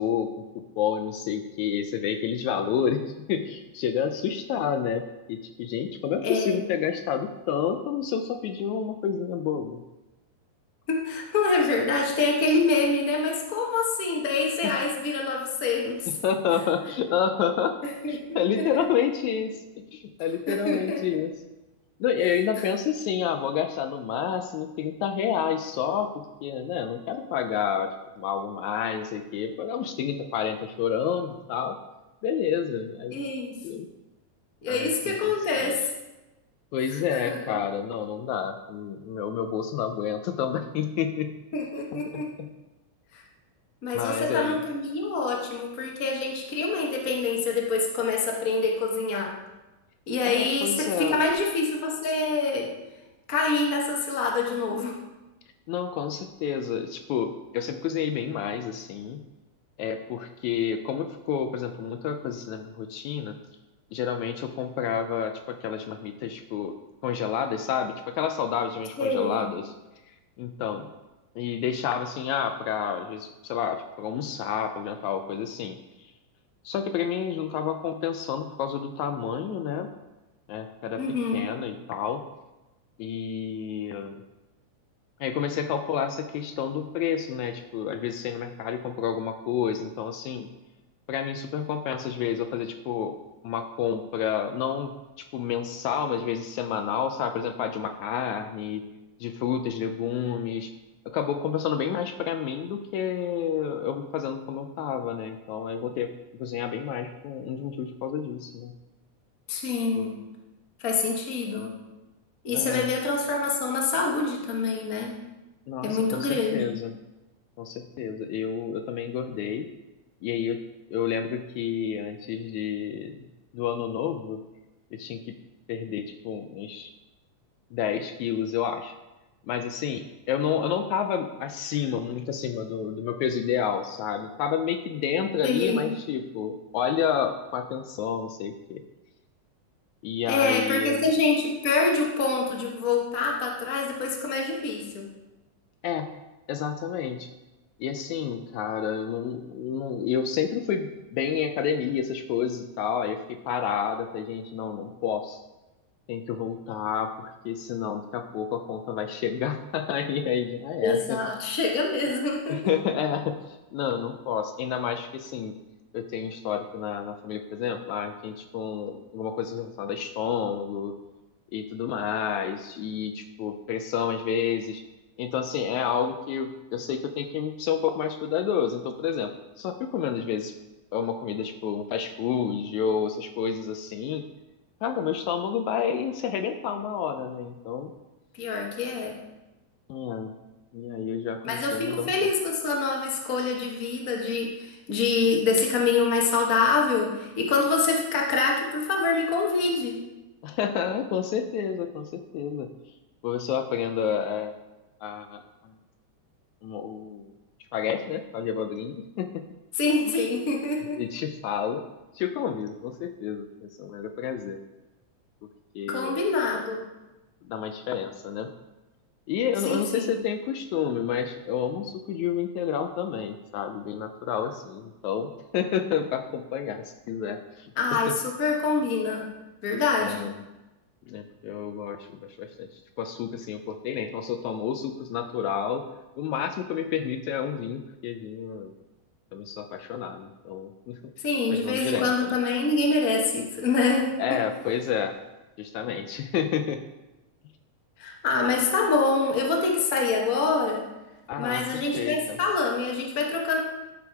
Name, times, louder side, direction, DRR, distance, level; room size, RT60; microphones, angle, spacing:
voice 1, 0.0-9.8 14.6-14.8 16.1-17.8 18.1-19.6 19.9-21.3 22.0-31.8 32.2-33.2 33.6-33.9 34.7-35.7 36.7-41.3 41.9-42.5 43.9-44.6 50.2-51.2 55.7-59.2 59.8-63.4 63.9-66.8 67.0-69.7 70.4-70.9 71.4-75.8 76.7-79.9 80.5-82.2 83.0-84.2 85.2-90.5 91.1-93.2 93.4-98.9 99.2-100.7 101.1-106.1 106.4-108.8 112.5-112.9 115.7-116.9 117.6-119.7 120.2-120.6 120.9-123.2 123.5-124.4 124.9-125.4 125.7-126.9 127.7-128.9 129.5-138.8 140.0-141.1 145.8-146.1 146.5-147.3 147.8-155.4 156.1-161.2 162.5-165.6 165.9-170.9 171.5-174.8 175.2-180.5 180.9-184.2 184.8-187.9 189.9-190.3 190.7-192.3 200.4-202.7 203.2-204.6 205.0-205.8 206.6-207.3 207.7-209.5 210.1-210.3 211.0-211.8 212.2-213.5 213.8-214.6 215.8-216.2 217.5-218.5 219.3-227.7 228.1-228.2 230.0-230.3 231.1-232.7 233.0-235.8 236.2-238.7 239.3-241.1 241.5-242.3 244.2-245.1 245.6-246.8 251.3-252.4, left 8 dB, 80° left, 7 dB, 1.8 m, -29 dB
voice 2, 6.2-6.6 10.9-16.1 18.0-18.8 20.5-21.2 33.1-33.5 34.6-35.9 36.9-37.0 37.3-37.4 41.5-42.3 43.8-49.3 50.1-52.7 53.3-55.0 69.0-69.5 81.0-81.5 109.5-110.1 110.8-111.7 112.4-115.1 115.8-116.7 135.4-135.9 140.3-145.1 160.8-162.6 188.4-189.2 191.4-200.0 209.7-211.0 215.9-216.8 219.6-220.1 227.8-229.3 229.6-230.3 241.2-244.4 248.0-250.8 251.4-253.6, left 4 dB, 50° left, 0 dB, 1.0 m, -26 dB
11.0 x 5.1 x 4.6 m, 1.0 s
omnidirectional pair, 3.5 m